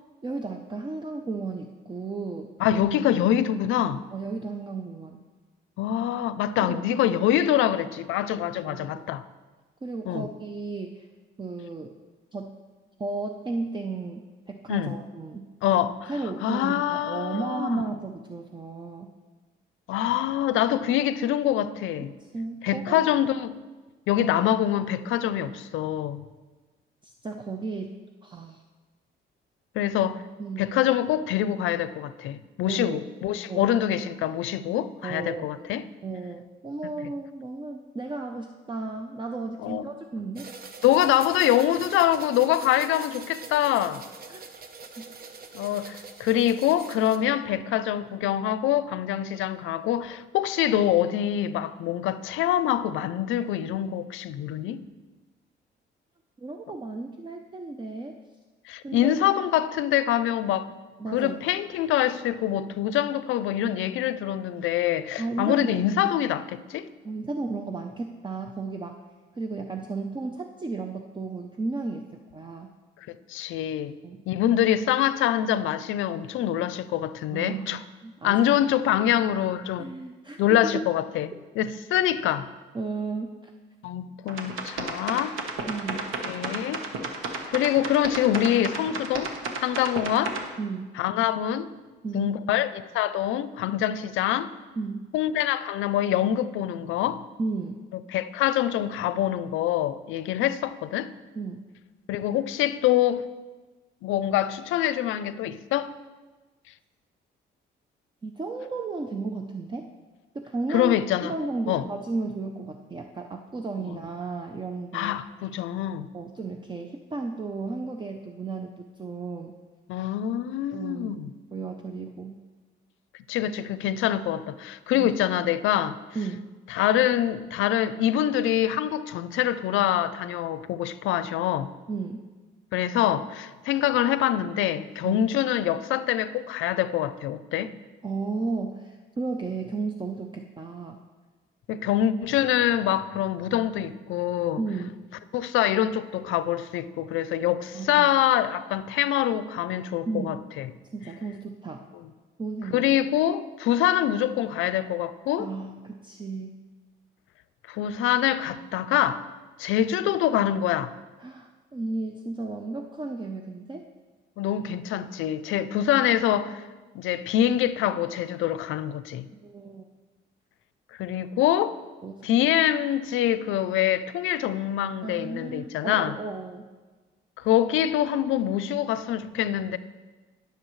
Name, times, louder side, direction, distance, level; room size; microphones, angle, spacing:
voice 1, 0.2-2.5 4.1-5.2 6.6-6.8 8.7-9.0 9.8-11.1 11.4-12.0 12.3-12.5 13.0-15.5 16.1-19.1 22.0-23.1 24.2-24.3 27.0-28.0 28.2-28.6 30.4-30.6 32.7-33.0 33.5-33.7 35.0-35.7 36.0-40.5 43.5-43.7 44.3-44.4 45.0-45.1 56.4-58.2 58.8-59.2 61.0-61.4 65.2-65.9 67.0-69.0 69.3-72.7 74.0-74.2 77.3-78.5 79.8-80.9 82.7-83.5 85.7-86.1 90.6-90.9 92.0-92.3 94.8-95.0 97.4-97.8 101.3-101.6 108.2-109.9 110.3-111.0 111.2-115.2 116.1-119.5 120.7-121.2 121.5-122.4 124.9-125.1 126.1-126.4 131.9-132.2 135.0-135.3 138.0-141.0 144.6-145.0 147.7-148.1 150.1-150.4 150.9-151.9 152.4-152.9 155.4-156.6 161.2-163.9 169.4-169.9 172.0-172.3 175.0-176.7, right 3 dB, 25° right, 0.6 m, -34 dB
voice 2, 2.6-4.0 5.8-9.2 10.1-10.3 14.7-14.9 15.6-16.1 16.4-17.8 19.9-22.1 22.6-23.5 24.1-26.3 29.7-30.2 30.6-35.8 39.6-39.8 40.8-44.0 45.5-54.8 58.7-60.7 61.1-66.9 73.1-74.0 74.3-77.8 78.2-79.9 80.4-82.5 83.8-85.4 86.3-86.8 87.5-89.3 89.6-90.4 91.0-91.7 92.1-94.5 95.1-97.2 98.1-101.1 102.1-103.3 104.0-105.9 110.7-111.3 111.7-111.8 113.8-114.0 114.9-116.1 119.9-121.3 123.3-126.0 126.7-131.7 132.7-137.7 141.7-144.6 145.3-150.7 152.7-155.5 157.7-159.3 159.6-160.9 164.4-166.6 166.9-169.3 171.0-171.8 172.2-176.2 177.4-179.8, left 11 dB, 85° left, 0.5 m, -25 dB
sound 1, 40.4-47.2, right 4 dB, 50° right, 1.0 m, -44 dB
weird beat, 84.3-90.4, right 4 dB, 90° right, 1.2 m, -32 dB
19.0 x 6.8 x 3.2 m
cardioid pair, 90°, 20 cm